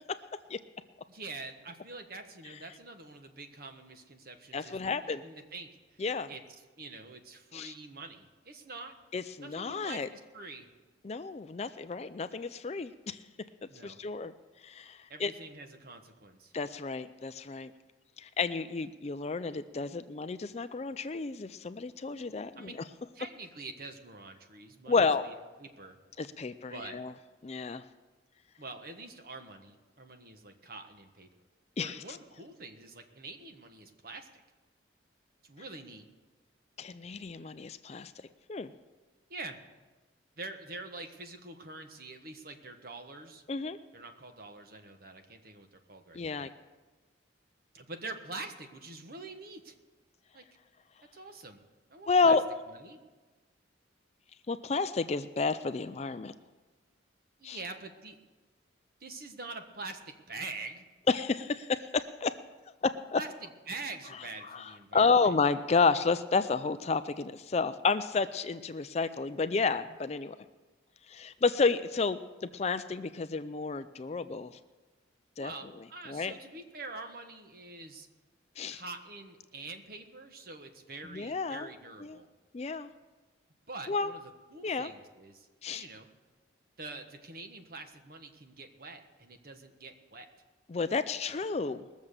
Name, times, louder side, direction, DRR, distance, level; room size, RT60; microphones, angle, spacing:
voice 1, 1.1-5.0 5.2-8.9 9.4-10.7 13.7-14.0 15.1-16.5 22.6-22.7 23.1-25.3 25.6-26.0 26.7-27.0 28.6-31.3 31.8-34.4 35.4-36.1 39.3-39.5 40.4-43.4 43.9-46.4 47.7-49.7 50.3-50.4 51.1-51.6 51.9-52.4 52.7-53.0 57.4-58.2 59.0-60.8 63.2-63.3 63.7-65.1 75.4-78.1 78.7-82.3 83.7-86.1 86.8-90.3, right 3 dB, 50° right, 5 dB, 1.3 m, -45 dB
voice 2, 4.5-5.2 6.0-6.3 7.5-7.7 9.1-10.1 11.0-13.2 13.8-14.3 14.6-15.3 16.5-17.7 18.2-22.8 24.9-25.3 26.2-27.1 27.4-27.8 31.8-32.0 36.8-38.1 38.5-38.7 43.5-43.8 46.1-46.5 52.1-52.4 54.5-56.3 57.4-57.6 61.1-62.4 62.8-63.2 64.5-70.3 71.1-74.5 75.4-75.5 76.1-76.3 78.6-78.8 81.1-81.7 82.0-82.2 82.5-82.9 83.9-84.1 84.6-84.9 85.6-85.8 90.7-91.8, left 4 dB, 35° left, 12 dB, 0.4 m, -31 dB
20.5 x 7.3 x 6.6 m, 1.3 s
head